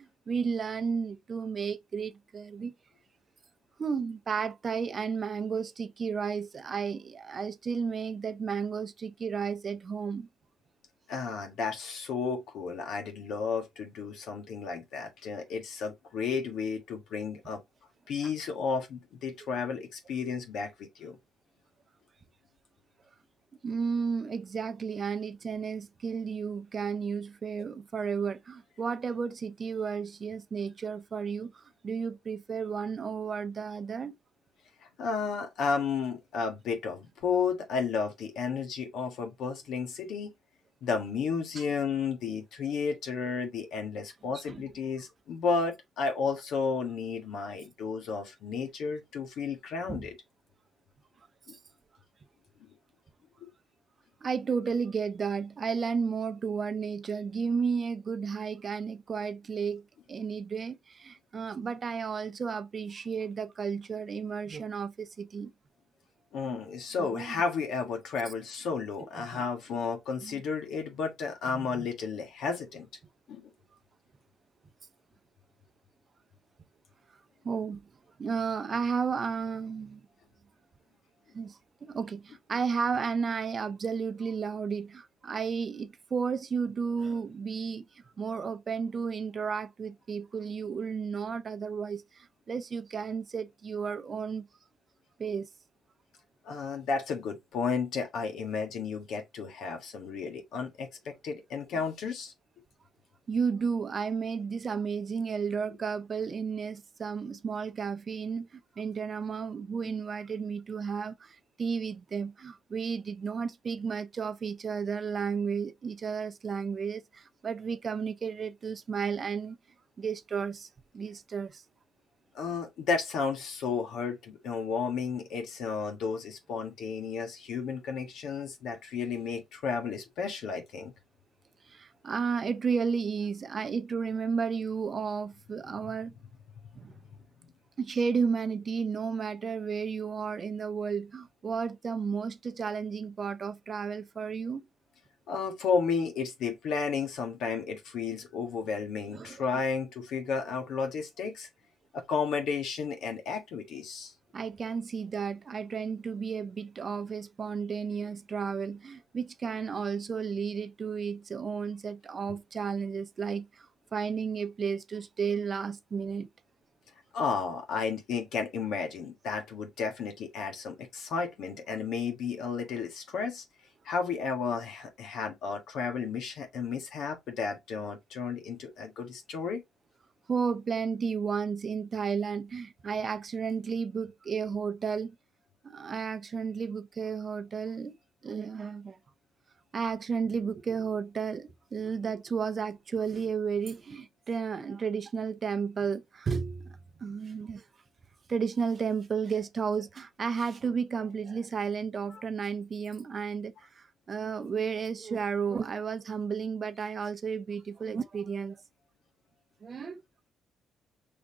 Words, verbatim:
We learned to make great curry, hmm, pad thai and mango sticky rice. I I still make that mango sticky rice at home. Ah, that's so cool. I'd love to do something like that. Uh, it's a great way to bring a piece of the travel experience back with you. Mm, exactly, and it's an a skill you can use for, forever. What about city versus nature for you? Do you prefer one over the other? Uh, I'm a bit of both. I love the energy of a bustling city, the museum, the theater, the endless possibilities, but I also need my dose of nature to feel grounded. I totally get that. I lean more toward nature. Give me a good hike and a quiet lake any day. Uh, but I also appreciate the culture immersion of a city. Mm, so, have you ever traveled solo? I have uh, considered it, but uh, I'm a little hesitant. Oh, uh, I have. Um, okay, I have, and I absolutely loved it. I it forces you to be more open to interact with people you will not otherwise. Plus, you can set your own pace. Uh, that's a good point. I imagine you get to have some really unexpected encounters. You do. I met this amazing elder couple in a some small cafe in Guantanamo who invited me to have tea with them. We did not speak much of each other language, each other's languages, but we communicated through smile and gestures. Gestures. Uh, that sounds so heartwarming. It's uh, those spontaneous human connections that really make travel special, I think. Uh, it really is. I it to remember you of our shared humanity no matter where you are in the world. What's the most challenging part of travel for you? Uh, for me, it's the planning. Sometimes it feels overwhelming trying to figure out logistics, accommodation, and activities. I can see that. I tend to be a bit of a spontaneous travel, which can also lead to its own set of challenges like finding a place to stay last minute. Ah, I can imagine that would definitely add some excitement and maybe a little stress. Have you ever h- had a travel mish- mishap that uh, turned into a good story? Oh, plenty. Once in Thailand, I accidentally booked a hotel. I accidentally booked a hotel. I accidentally booked a hotel that was actually a very tra- traditional temple. Traditional temple guest house. I had to be completely silent after nine p m and uh, wear a shadow. I was humbling, but I also a beautiful experience.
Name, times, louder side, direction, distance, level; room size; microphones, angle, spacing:
voice 1, 0.0-2.7 3.8-10.3 23.6-34.2 41.6-41.7 44.3-44.7 49.9-50.0 51.5-51.6 54.2-59.8 60.1-65.5 66.5-66.6 67.0-67.4 69.2-69.4 70.2-70.4 71.5-71.9 77.4-77.8 78.2-80.0 81.3-87.9 88.2-94.5 95.2-95.5 103.3-119.6 120.0-120.7 120.9-121.6 131.7-136.1 136.7-137.0 137.8-144.7 149.1-149.4 154.3-166.3 180.3-185.2 185.6-188.0 188.2-189.0 189.7-197.6 198.3-208.6 209.6-210.0, right 6 dB, 45° right, 0.5 m, -33 dB
voice 2, 11.1-17.6 18.1-21.2 35.0-40.3 40.8-50.1 53.4-53.5 66.3-72.9 73.3-73.5 96.4-102.3 122.3-130.9 145.3-151.5 151.9-154.1 167.1-173.4 173.8-179.6 202.1-202.2, left 5 dB, 75° left, 1.4 m, -33 dB
5.0 x 3.5 x 2.8 m
cardioid pair, 90°, 0 cm